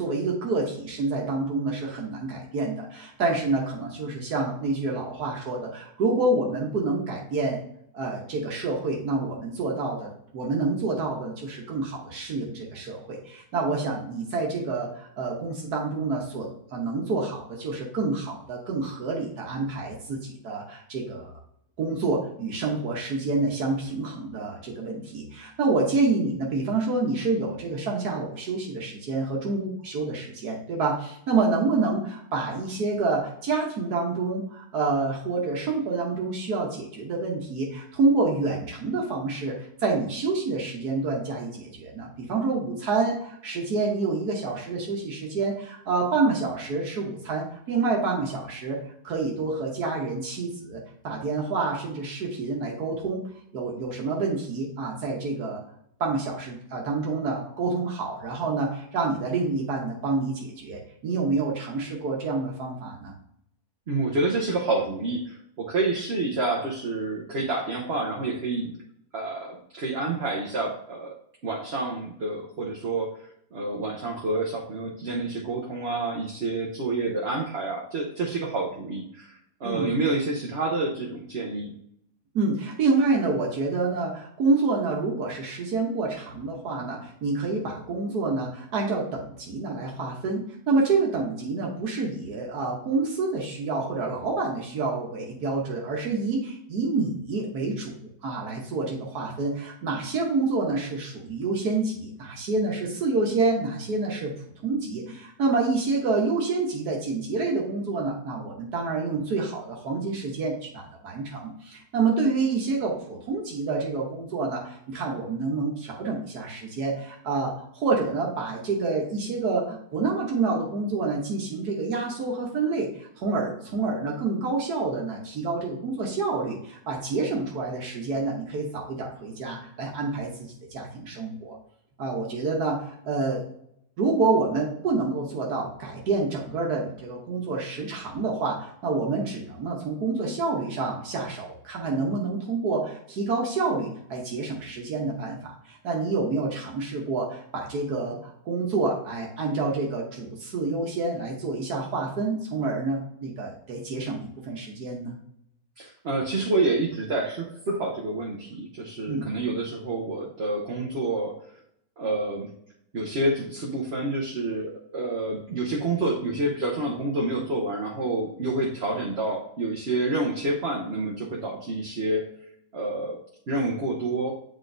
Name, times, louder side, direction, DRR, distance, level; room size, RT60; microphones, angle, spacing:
voice 1, 0.0-7.6 7.9-21.3 21.8-55.6 56.0-63.1 79.6-79.9 82.3-104.4 104.6-131.6 132.0-133.5 134.0-155.2 159.1-159.3, right 3 dB, 80° right, -1 dB, 1.6 m, -28 dB
voice 2, 63.9-68.7 69.1-71.2 71.4-73.2 73.5-81.7 155.8-161.4 162.0-162.5 162.9-172.3 172.7-173.2 173.5-174.3, right 2 dB, 50° right, -2 dB, 1.1 m, -28 dB
8.0 x 5.1 x 2.6 m, 0.71 s
omnidirectional pair, 1.6 m